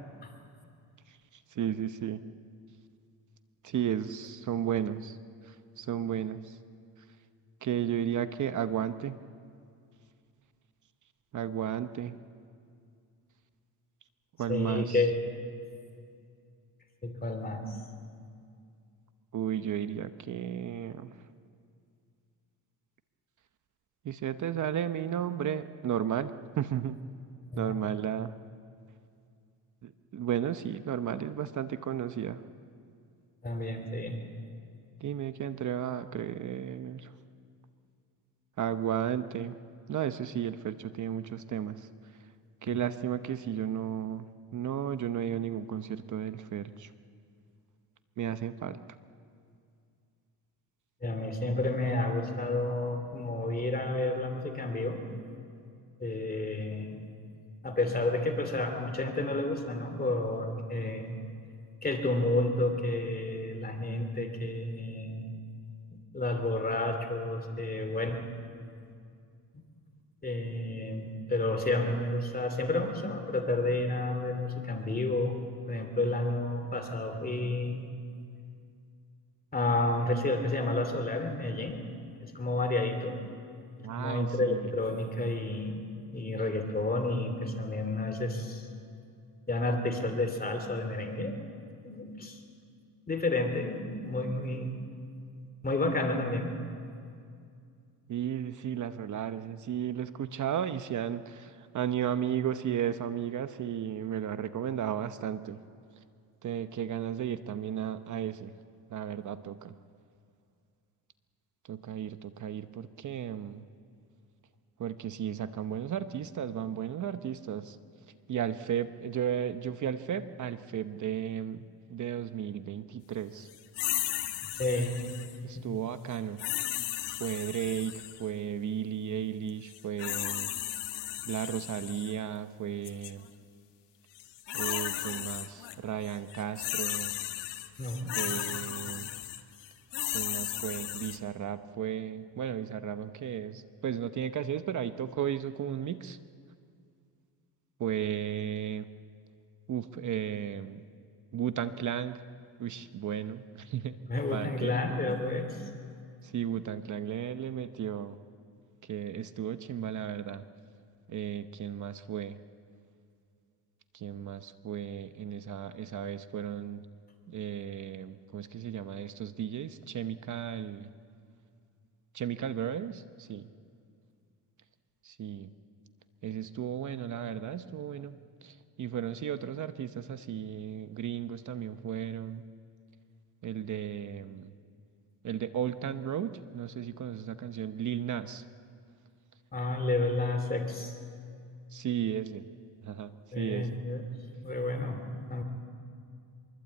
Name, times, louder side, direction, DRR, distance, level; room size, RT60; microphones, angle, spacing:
voice 1, 1.6-2.2 3.6-5.2 5.8-6.4 7.6-9.2 11.3-12.1 14.4-15.0 19.3-21.1 24.0-27.0 27.6-28.3 29.8-32.4 35.0-37.1 38.6-39.5 39.9-41.8 42.6-44.3 44.5-46.9 48.2-48.8 83.8-84.7 98.1-105.6 106.4-108.5 108.9-109.7 111.7-113.6 114.8-117.8 118.3-121.6 121.9-123.5 125.4-126.4 127.2-130.5 131.2-133.2 134.5-137.1 138.1-139.1 140.1-146.2 147.8-148.9 149.7-150.8 151.3-152.2 152.6-154.0 154.3-154.7 156.3-158.2 158.9-160.4 161.1-162.4 164.0-166.8 167.3-170.9 172.1-173.4 175.1-175.5 176.2-178.2 178.4-182.4 183.4-184.5 185.2-188.4 191.7-192.4 192.8-193.7, right 9 dB, 45° right, 11 dB, 0.9 m, -34 dB
voice 2, 14.5-15.2 17.0-17.8 27.5-27.7 33.4-34.2 42.7-42.8 51.0-55.0 56.0-57.0 57.6-61.2 61.8-65.3 66.1-68.2 70.2-75.4 75.7-77.9 79.5-81.8 82.2-83.2 84.0-85.8 86.1-88.7 89.5-91.4 91.8-92.4 93.1-94.8 95.6-96.5 124.4-125.0 125.6-125.7 137.8-138.2 154.1-155.6 189.5-190.9 193.3-194.1 194.4-195.0 195.3-195.4, left 2 dB, 20° left, 6 dB, 2.6 m, -31 dB
woman growl, 123.7-125.4 126.4-128.2 129.7-132.1 132.8-133.1 134.2-135.7 136.0-141.2, left 14 dB, 75° left, 1.4 m, -35 dB
24.5 x 23.0 x 8.6 m, 2.3 s
cardioid pair, 115°, 42 cm